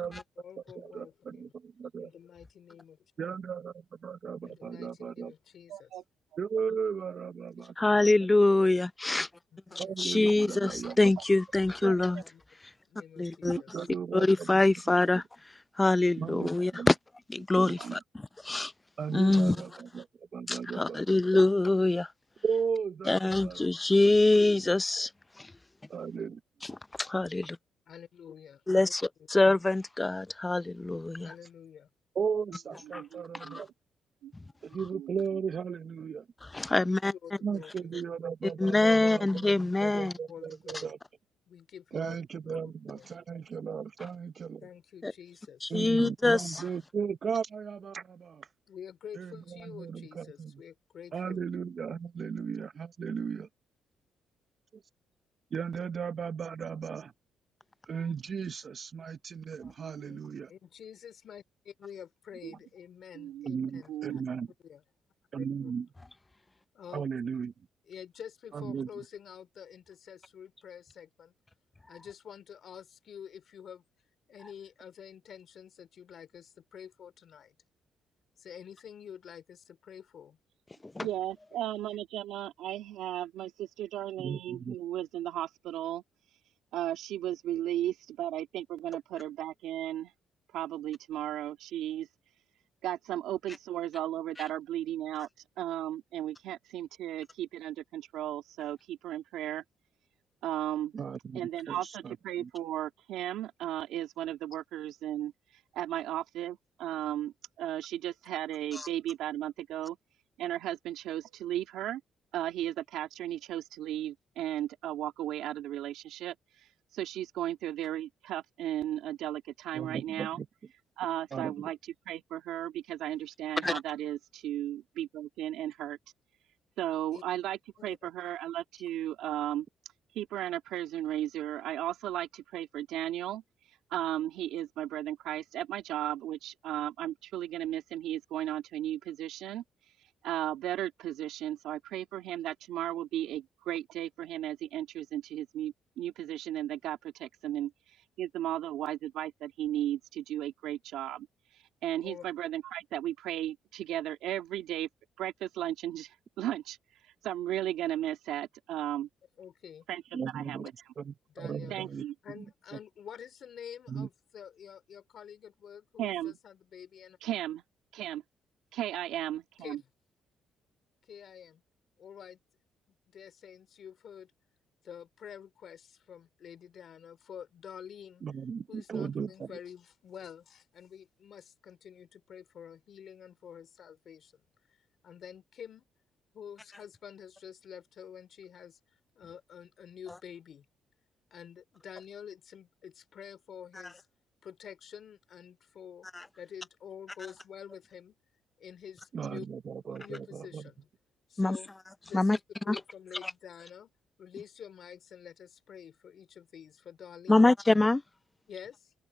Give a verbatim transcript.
all over of you in the mighty name of in the mighty name of Jesus. Hallelujah. Jesus, thank you, thank you, Lord. Hallelujah. Be glorified, Father. Hallelujah. Be glorified. Mm. Hallelujah. Thank you, Jesus. Hallelujah. Hallelujah. Bless your servant, God. Hallelujah. Hallelujah. Oh, give you glory. Hallelujah. Amen. Amen. Amen. We give you Thank you, Lord. Thank you, Lord. Thank you, Lord. Thank you, Jesus. Jesus. We are grateful to you, Jesus. We are grateful. Hallelujah. Hallelujah. Hallelujah. In Jesus' mighty name. Hallelujah. In Jesus' mighty name we have prayed. Amen. Amen. Amen. Amen. Um, Hallelujah. Yeah, just before Hallelujah. Closing out the intercessory prayer segment, I just want to ask you if you have any other intentions that you'd like us to pray for tonight. Is there anything you'd like us to pray for? Yes, uh, Mama Gemma, I have my sister Darlene, who was in the hospital. Uh, she was released, but I think we're going to put her back in probably tomorrow. She's got some open sores all over that are bleeding out, um, and we can't seem to keep it under control, so keep her in prayer. Um, and then also to pray for Kim, uh, is one of the workers in at my office. Um, uh, she just had a baby about a month ago, and her husband chose to leave her. Uh, he is a pastor, and he chose to leave and uh, walk away out of the relationship. So she's going through a very tough and a delicate time right now. Uh, so I would like to pray for her because I understand how that is to be broken and hurt. So I'd like to pray for her. I'd like to um, keep her in our prayers and raise her. I also like to pray for Daniel. Um, he is my brother in Christ at my job, which um, I'm truly going to miss him. He is going on to a new position, a better position. So I pray for him that tomorrow will be a great day for him as he enters into his new, new position, and that God protects him and gives him all the wise advice that he needs to do a great job. And he's my brother in Christ that we pray together every day, breakfast, lunch, and lunch. So I'm really going to miss that um, okay. friendship that I have with him. Daniel. Thank you. And and what is the name of the, your, your colleague at work who Kim. just had the baby? And Kim. Kim. K I M. Kim. K I M. All right, dear saints, you've heard the prayer requests from Lady Diana for Darlene, who's not doing very well, and we must continue to pray for her healing and for her salvation. And then Kim, whose husband has just left her when she has uh, a, a new baby. And Daniel, it's it's prayer for his protection and for that it all goes well with him in his new, new position. So this Mama, is the prayer from Lady Diana. Release your mics and let us pray for each of these. For Darlene. Mama Gemma. Yes.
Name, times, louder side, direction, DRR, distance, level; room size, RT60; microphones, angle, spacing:
voice 1, 0.1-1.5 2.0-3.0 4.4-5.9 7.8-7.9 8.3-8.4 9.7-9.8 12.3-12.4 12.8-13.8 27.9-28.9 31.2-31.9 36.7-38.0 39.9-40.0 40.3-40.9 41.5-42.2 42.4-43.1 44.6-46.0 46.4-46.5 48.7-51.4 60.1-60.2 60.5-61.4 61.8-64.2 64.6-64.8 65.4-65.7 66.7-67.1 67.9-71.3 71.9-73.8 74.3-77.5 78.4-80.4 127.1-127.2 127.9-128.1 152.0-152.2 159.4-159.8 160.6-160.7 161.3-161.7 162.2-167.2 169.6-169.9 171.0-171.6 172.0-172.4 173.1-174.3 174.8-178.3 178.7-184.5 185.0-185.9 186.3-188.8 189.2-190.7 191.3-194.1 194.4-196.1 196.4-198.2 198.6-199.5 200.0-200.9 201.3-201.7 202.0-203.9 204.2-207.5 208.5-208.9, left 8 dB, 60° left, 3.8 m, -48 dB
voice 2, 0.8-1.5 1.8-2.1 3.2-3.7 4.0-5.3 6.4-7.6 8.0-8.1 9.8-11.1 11.8-11.9 13.5-14.5 16.2-16.9 17.6-18.0 19.0-20.1 20.3-21.2 22.4-23.7 25.9-26.4 32.1-33.7 34.6-36.3 37.4-41.0 41.9-44.7 45.7-48.5 49.2-50.5 51.1-53.5 54.7-54.8 55.5-57.1 57.9-60.5 63.5-64.5 65.3-65.9 66.9-67.5 68.5-68.9 84.2-84.8 100.9-102.5 119.7-120.5 121.3-121.5 160.1-160.6 161.0-162.0 162.4-162.5 163.9-164.1 178.2-179.5 199.1-200.6, right 6 dB, 50° right, 0.8 m, -36 dB
voice 3, 5.7-6.0 11.2-11.3 11.8-12.2 17.8-17.9 32.9-33.6 34.2-34.3 34.9-35.1 59.8-60.4 62.4-62.5 63.1-63.5 63.9-64.2 81.0-86.0 86.7-90.1 90.5-92.1 92.8-95.3 95.6-99.6 100.4-100.9 101.3-105.3 105.7-110.0 110.4-112.0 112.3-120.4 121.0-126.0 126.8-129.7 130.1-133.4 133.7-139.6 140.2-151.3 151.5-154.9 155.2-156.8 157.2-159.1 159.9-160.6 161.7-162.1 166.0-166.4 167.2-167.6 167.9-168.2 168.7-169.8, right 12 dB, 85° right, 2.4 m, -35 dB
voice 4, 7.8-9.3 9.7-12.2 13.2-13.6 14.1-15.2 15.8-16.9 17.3-18.0 18.4-18.7 19.1-19.6 20.5-22.1 23.1-25.1 25.4-25.5 27.0-27.6 28.7-31.3 32.9-33.0 33.5-33.6 36.5-37.1 38.4-40.1 45.0-45.1 45.6-46.6 80.9-81.1 123.6-123.7 196.1-196.2 201.4-201.6 202.1-202.4 202.7-202.8 207.3-208.0, left 2 dB, 15° left, 0.6 m, -25 dB
open air
cardioid pair, 90°, 0 cm